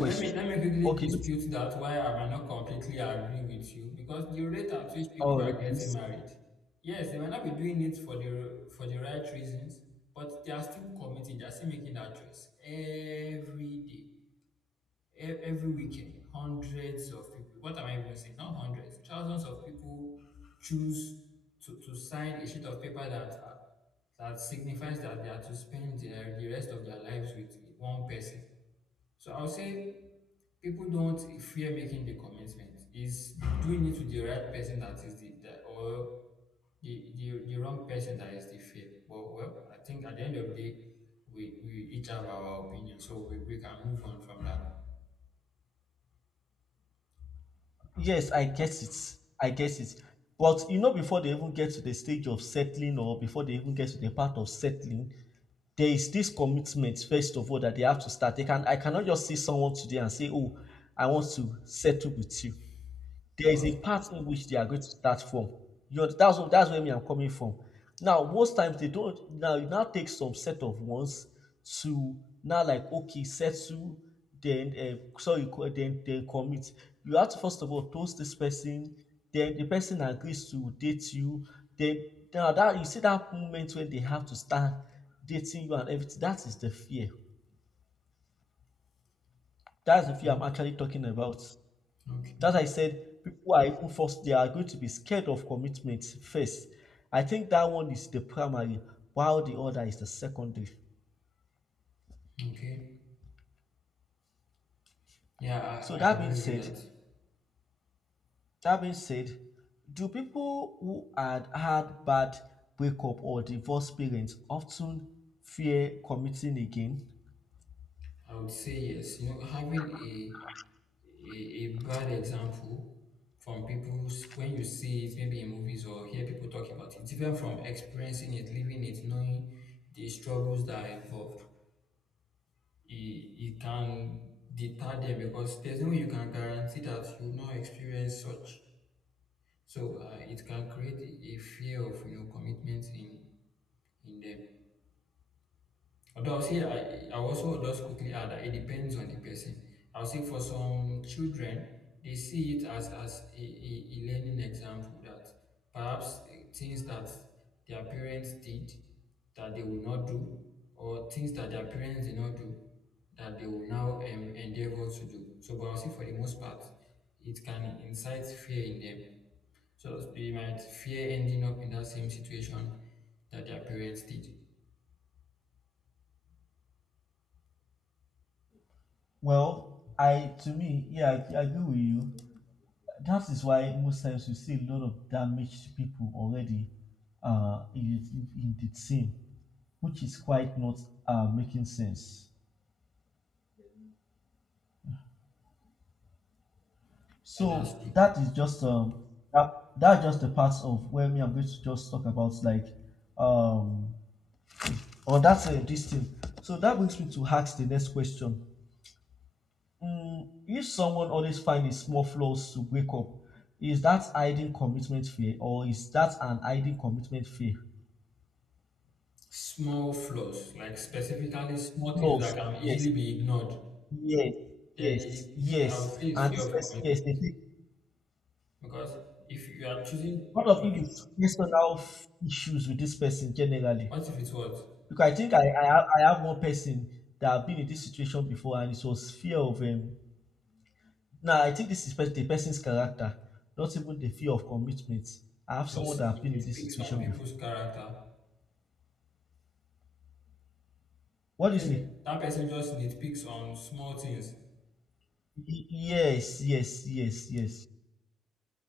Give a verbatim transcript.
Let me let me quickly Okay. dispute that why I might not completely agree with you because the rate at which people All are right, getting please. married, yes, they might not be doing it for the for the right reasons, but they are still committing, they are still making that choice every day, e- every weekend. Hundreds of people. What am I even saying? Not hundreds, thousands of people choose to, to sign a sheet of paper that uh, that signifies that they are to spend uh, the rest of their lives with one person. So I'll say people don't fear making the commitment. Is doing it with the right person that is the, the or the, the the wrong person that is the fear. But well, I think at the end of the day, we, we each have our opinion, so we, we can move on from that. Yes, I guess it. I guess it. But you know, before they even get to the stage of settling, or before they even get to the part of settling, there is this commitment first of all that they have to start. They can I cannot just see someone today and say, "Oh, I want to settle with you." There is a part in which they are going to start from. You know, that's what, that's where me I'm coming from. Now, most times they don't. Now, it now takes some set of ones to now like okay settle, then uh, sorry co- then then commit. You have to first of all toast this person, then the person agrees to date you. Then now that you see that moment when they have to start dating you and everything, that is the fear. That's the fear I'm actually talking about. Okay. That I said, people are even forced, they are going to be scared of commitment first. I think that one is the primary, while the other is the secondary. Okay. Yeah, So I, I that being agree with said, that. that being said, do people who had had bad breakup or divorced parents often fear committing again? I would say yes. You know, having a a, a bad example from people when you see it maybe in movies or hear people talk about it, different from experiencing it, living it, knowing the struggles that are involved. It, it can deter them because there's no way you can guarantee that you will not experience such. So uh, it can create a, a fear of you know commitment in in them. Although I'll say I, I also just quickly add that it depends on the person. I'll say for some children, they see it as, as a, a, a learning example that perhaps eh, things that their parents did that they will not do, or things that their parents did not do that they will now um, endeavor to do. So, but I'll say for the most part, it can incite fear in them. So they might fear ending up in that same situation that their parents did. Well, I to me, yeah, I, I agree with you. That is why most times you see a lot of damaged people already uh, in, in, in the team, which is quite not uh, making sense. Yeah, that's So true. that is just um that that's just the parts of where me I'm going to just talk about like um or that's uh, this thing. So that brings me to ask the next question. Mm, if someone always finds small flaws to break up, is that hiding commitment fear or is that an hiding commitment fear? Small flaws, like specifically small things that Flaws, can yes, easily be ignored. yes, Yeah, yes, it, I would yes. say it's And fear this of person, yes, they commitment take because if you are choosing, what of if okay, it's personal f- issues with this person generally? what if it's what? Because I think I, I, have, I have one person that have been in this situation before, and it was fear of um. Now I think this is pers- the person's character, not even the fear of commitment. I have someone Just that have been in it this speaks on situation before. people's character. What do you say? Say that person just nitpicks on small things. Y- yes, yes, yes, yes.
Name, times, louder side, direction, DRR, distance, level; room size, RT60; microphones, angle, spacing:
voice 1, 0.0-6.3 6.8-9.8 10.1-14.0 15.1-20.1 20.6-21.1 21.6-23.6 24.2-28.4 29.2-30.0 30.6-36.1 36.8-40.7 41.3-44.7 47.9-48.1 62.6-62.7 63.5-63.7 90.3-90.4 92.1-92.6 102.4-103.0 105.4-106.9 118.2-120.4 121.0-122.9 123.4-131.5 132.9-138.6 139.7-143.3 144.0-144.4 146.1-149.6 149.9-151.7 152.0-155.2 155.7-157.2 157.7-158.8 159.4-160.4 160.7-162.6 163.1-166.7 167.2-169.1 169.8-172.8 173.3-174.3 197.4-197.9 219.3-223.6 224.8-226.8 228.6-230.2 230.6-230.7 233.9-234.6 245.7-248.0 251.4-251.8 252.0-254.3, left 4 dB, 75° left, 7 dB, 4.5 m, -37 dB
voice 2, 0.8-1.2 5.2-5.8 48.0-49.1 49.4-49.9 50.4-55.1 55.8-62.5 63.4-65.5 65.9-67.6 68.0-71.2 71.7-72.1 72.4-74.0 74.4-76.6 77.0-78.9 79.3-81.4 81.8-82.0 82.3-84.8 85.2-87.1 89.9-91.5 92.4-93.0 93.2-96.6 97.1-98.8 99.2-100.7 105.9-106.7 108.6-109.4 109.9-112.4 112.8-115.1 115.6-117.0 119.8-119.9 120.3-120.6 179.2-179.7 180.0-182.3 182.9-186.7 187.2-189.1 189.8-192.2 193.8-193.9 194.8-195.0 197.3-197.7 198.0-199.0 199.3-202.7 203.2-204.0 204.5-208.4 209.8-213.1 213.6-217.6 221.9-222.2 222.6-222.8 223.9-224.3 224.8-225.0 225.4-225.8 226.2-227.3 230.3-230.9 231.2-233.9 234.9-236.9 237.2-239.9 241.2-243.1 243.6-245.2 245.5-246.6 246.9-247.0 251.4-251.8 255.5-257.7, left 4 dB, 45° left, 14 dB, 1.0 m, -30 dB
27.5 x 26.0 x 5.1 m, 0.97 s
cardioid pair, 90°, 0 cm